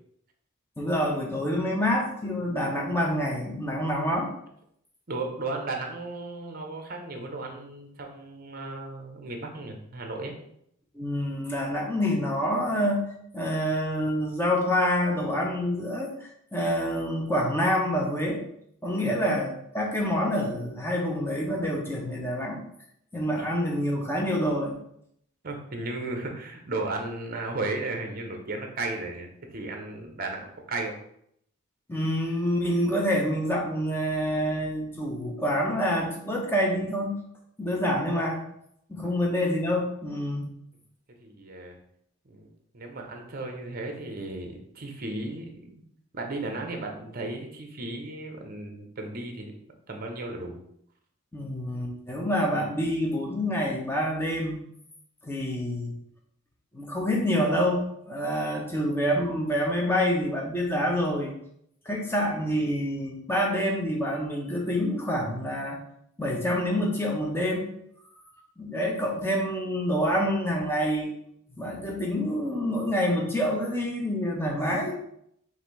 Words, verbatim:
Giờ buổi tối mới mát, chứ Đà Nẵng ban ngày nắng nóng lắm. Đồ đồ ăn Đà Nẵng nó có khác nhiều với đồ ăn trong uh, miền Bắc không nhỉ, Hà Nội ấy? Ừm, Đà Nẵng thì nó ờ, giao thoa đồ ăn giữa ờ, Quảng Nam và Huế, có nghĩa là các cái món ở hai vùng đấy nó đều chuyển về Đà Nẵng, nên bạn ăn được nhiều, khá nhiều đồ đấy. Ờ, hình như đồ ăn à, Huế này hình như nổi tiếng là cay rồi, thế thì ăn Đà Nẵng có cay không? Ừm, mình có thể mình dặn ờ, chủ quán là bớt cay đi thôi, đơn giản thôi mà, không vấn đề gì đâu. Ừm. Thế thì ờ, nếu mà ăn chơi như thế thì chi phí, bạn đi Đà Nẵng thì bạn thấy chi phí bạn từng đi thì tầm bao nhiêu là đủ? Ừm, nếu mà bạn đi bốn ngày ba đêm thì không hết nhiều đâu, à, trừ vé vé máy bay thì bạn biết giá rồi. Khách sạn thì ba đêm thì bạn mình cứ tính khoảng là bảy trăm đến một triệu một đêm, đấy cộng thêm đồ ăn hàng ngày, bạn cứ tính mỗi ngày một triệu nữa đi thì thoải mái.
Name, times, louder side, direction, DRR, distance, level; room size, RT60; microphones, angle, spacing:
voice 1, 0.8-4.3 10.9-13.0 13.3-18.4 18.8-22.6 23.1-24.8 31.9-37.1 37.6-38.4 38.9-40.5 51.3-54.6 55.2-55.9 56.7-61.3 61.8-65.8 66.2-67.7 68.6-71.1 71.6-74.9, equal, 10° left, -1 dB, 0.7 m, -27 dB
voice 2, 5.1-10.3 19.0-19.2 23.4-23.5 25.4-30.9 39.0-39.1 41.2-41.8 42.2-42.5 42.7-45.8 46.1-49.6 49.9-50.6, right 2 dB, 40° right, 3 dB, 0.7 m, -35 dB
5.6 x 2.6 x 3.2 m, 0.72 s
head